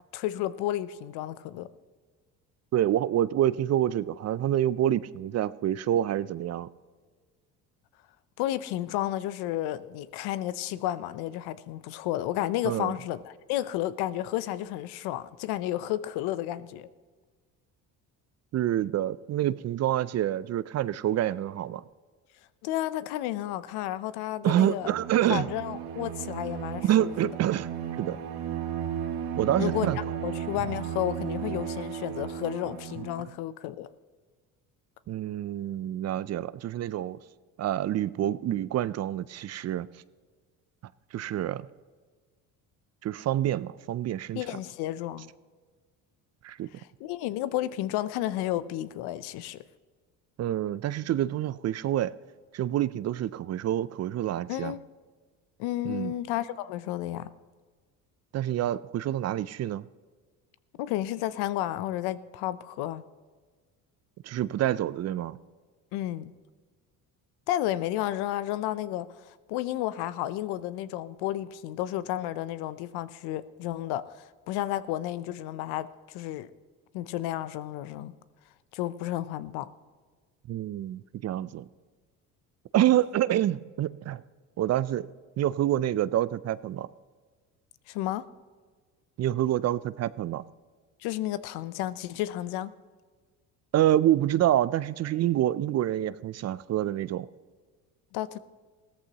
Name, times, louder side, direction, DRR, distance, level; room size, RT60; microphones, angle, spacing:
voice 1, 0.1-1.7 8.4-16.9 22.6-24.9 25.3-27.1 29.6-29.9 30.2-33.9 44.3-45.3 46.8-49.6 54.5-54.8 55.6-57.3 60.8-63.0 65.9-66.3 67.5-76.5 76.9-78.1 78.7-79.7 87.9-88.3 91.0-92.7 98.1-98.4, left 13 dB, 75° left, 15 dB, 0.7 m, -32 dB
voice 2, 2.7-6.7 12.6-12.9 18.5-21.9 24.4-25.5 26.8-27.7 28.0-28.2 29.4-30.0 30.6-30.7 33.0-33.1 35.1-37.2 37.6-39.9 41.1-41.7 43.0-44.5 46.4-46.7 50.4-52.1 52.5-54.7 55.8-56.1 58.3-59.8 64.2-65.4 80.5-81.7 82.7-84.2 84.6-85.1 85.4-86.9 89.2-90.4 93.7-97.3, right 12 dB, 40° right, 17 dB, 0.4 m, -27 dB
Bowed string instrument, 24.8-33.3, right 9 dB, 75° right, 1.2 m, -35 dB
16.5 x 14.0 x 2.9 m, 1.5 s
supercardioid pair, 80°, 39 cm